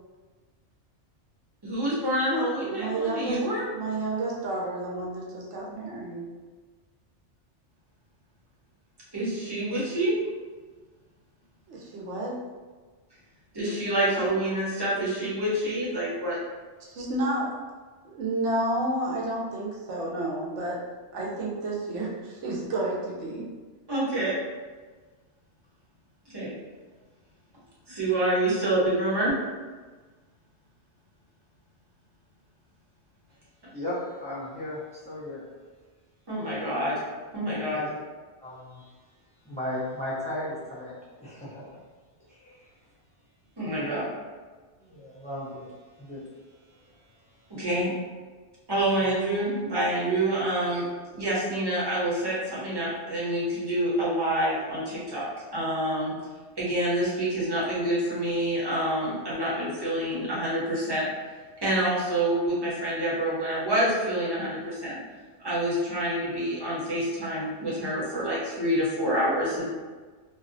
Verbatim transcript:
Who was born on Halloween night? My was youngest, it you were? My youngest daughter, the one that just got married. Is she witchy? Is she what? Does she like Halloween and stuff? Is she witchy? Like what? She's not. No, I don't think so, no. But I think this year she's going to be. Okay. Okay. So are you still at the groomer? Yep, I'm here, still here. Oh my god. Oh my god. Um, my my time is coming. Oh my god. Yeah, well, good. Good. Okay. Hello, Andrew. Bye, Andrew. Um, yes, Nina, I will set something up and we can do a live on TikTok. Um, again, this week has not been good for me. Um, I've not been feeling one hundred percent. And also with my friend Deborah, when I was feeling one hundred percent, I was trying to be on FaceTime with her for like three to four hours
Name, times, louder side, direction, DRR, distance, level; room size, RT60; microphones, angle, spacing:
voice 1, 1.6-3.6 9.1-10.2 13.5-16.4 23.9-24.3 26.3-26.5 27.9-29.4 36.3-37.0 37.3-37.9 43.6-44.0 47.5-47.9 48.7-50.8 51.1-55.3 55.5-56.1 56.6-61.1 61.6-65.0 65.4-69.6, right 1 dB, 25° right, -8 dB, 0.7 m, -27 dB
voice 2, 2.7-3.4 3.7-6.2 11.7-12.3 16.8-17.5 18.0-20.8 21.1-23.5, right 2 dB, 90° right, -3 dB, 1.0 m, -30 dB
voice 3, 33.7-34.8 35.0-35.4 37.7-37.8 38.4-38.9 39.4-41.6 42.3-42.6 43.8-43.9 44.8-45.6 46.0-46.2, left 1 dB, 10° left, -9 dB, 0.5 m, -36 dB
2.6 x 2.0 x 2.5 m, 1.4 s
omnidirectional pair, 1.2 m